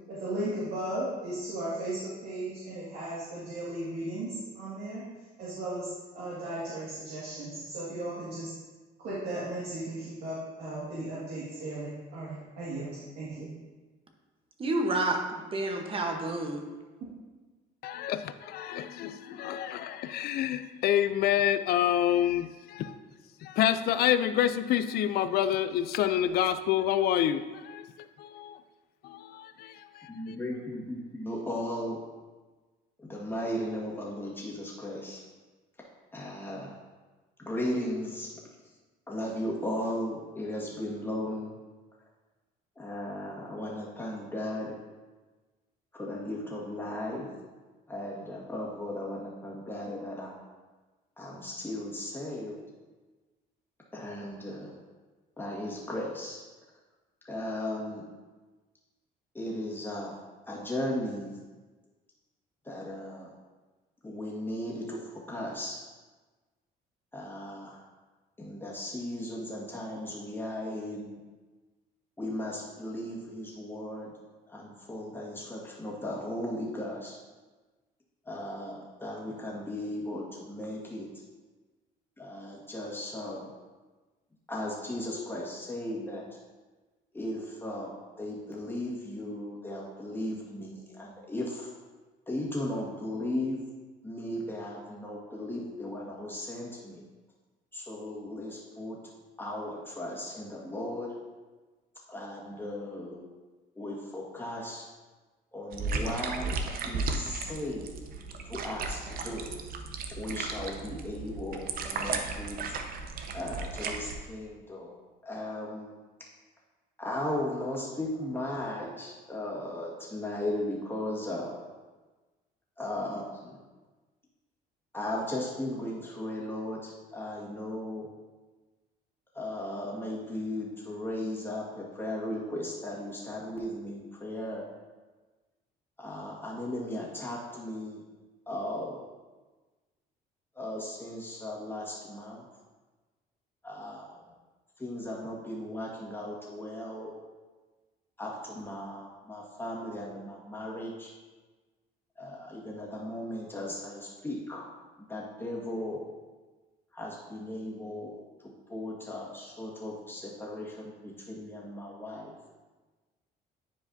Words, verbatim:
But the link above is to our Facebook page, and it has the daily readings on there, as well as uh, dietary suggestions. So if you all can just click that link so you can keep up uh, with any updates daily. All right, I yield. Thank you. You rock, Bam Calhoun. Amen. Um, Pastor Ivan, grace and peace to you, my brother and son in the gospel. How are you? Grace and peace to you all, the mighty name of our Lord Jesus Christ. Uh, greetings. I love you all. It has been long. Uh, I want to thank God for the gift of life. And above all, I want to thank God that I'm, I'm still saved and uh, by His grace. Um, it is uh, a journey that uh, we need to focus uh, in the seasons and times we are in. We must believe His word and follow the instruction of the Holy Ghost, uh, that we can be able to make it uh, just um, as Jesus Christ said that if uh, they believe you, they have believed me. And if they do not believe me, they have not believed the one who sent me. So let's put our trust in the Lord, and uh, we focus on what He said to us to do. We shall be able to make it uh, to His kingdom. Um, I will not speak much uh, tonight because uh, um, I've just been going through a lot. I know uh, maybe to raise up a prayer request that you start with me in prayer. Uh, an enemy attacked me uh, uh, since uh, last month. Uh, things have not been working out well up to my, my family and my marriage. Uh, even at the moment as I speak, that devil has been able to put a sort of separation between me and my wife.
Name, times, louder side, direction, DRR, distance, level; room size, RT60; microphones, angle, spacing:
voice 1, 0.1-5.0 5.4-8.5 9.0-12.9 13.2-13.5 17.0-17.1, right 1 dB, 80° right, -9 dB, 1.9 m, -36 dB
voice 2, 14.6-16.7, right 2 dB, 30° right, 3 dB, 1.0 m, -29 dB
voice 3, 17.8-23.0 23.4-27.9 28.2-28.6 29.0-30.4, left 11 dB, 65° left, 12 dB, 0.4 m, -28 dB
voice 4, 30.1-32.0 33.0-35.2 36.1-36.8 37.4-38.3 39.1-41.5 42.8-44.8 45.9-47.3 47.9-50.4 51.2-52.6 53.9-54.8 55.4-56.4 57.3-58.0 59.3-60.2 60.5-61.3 62.7-63.3 64.0-65.0 65.3-65.9 67.1-67.8 68.4-71.2 72.2-74.1 74.5-77.2 78.3-81.1 82.2-83.4 84.5-86.2 87.1-91.7 92.3-93.6 94.0-97.0 97.7-99.0 99.4-101.1 102.1-103.2 103.8-104.9 105.5-106.6 106.9-107.9 108.5-109.5 110.1-112.8 113.3-114.9 115.2-115.9 117.0-121.6 122.8-123.6 124.9-128.1 129.4-134.6 136.0-138.0 138.5-139.1 140.6-142.5 143.6-144.2 144.8-147.1 148.2-151.1 152.2-154.7 155.0-156.0 156.9-158.2 158.7-162.3, left 1 dB, 15° left, -4 dB, 1.7 m, -36 dB
sound 1, 105.7-114.1, right 4 dB, 60° right, 0.7 m, -35 dB
10.0 x 4.8 x 2.7 m, 1.3 s
cardioid pair, 110°, 17 cm